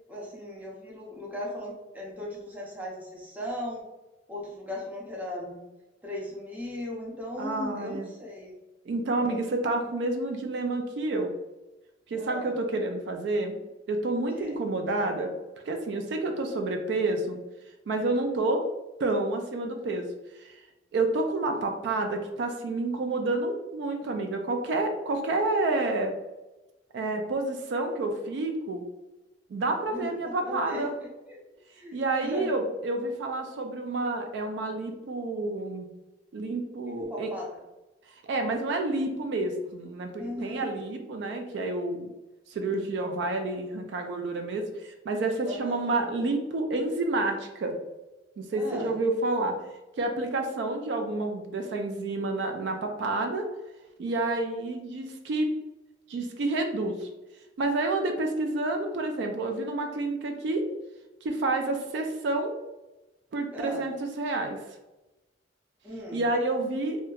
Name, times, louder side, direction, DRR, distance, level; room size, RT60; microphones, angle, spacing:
voice 1, 0.1-3.8 4.3-5.6 6.0-8.6 9.1-9.4 12.2-12.6 14.3-14.6 29.9-31.4 31.7-32.6 36.9-37.6 40.2-40.7 45.4-45.9 48.5-49.0 63.5-63.9 65.8-66.2, left 1 dB, 10° right, -3 dB, 0.5 m, -37 dB
voice 2, 7.4-8.1 8.9-11.3 12.1-13.6 13.9-15.3 15.6-17.4 17.9-18.6 19.0-20.1 20.3-20.6 20.9-26.1 26.9-28.8 29.5-30.9 31.9-35.9 36.3-37.3 38.2-42.1 42.5-47.8 48.4-49.6 50.0-53.4 54.0-55.5 56.1-57.1 57.6-60.6 61.2-62.5 63.3-64.6 66.1-67.0, right 2 dB, 65° right, 4 dB, 0.3 m, -29 dB
2.8 x 2.2 x 2.3 m, 1.0 s
head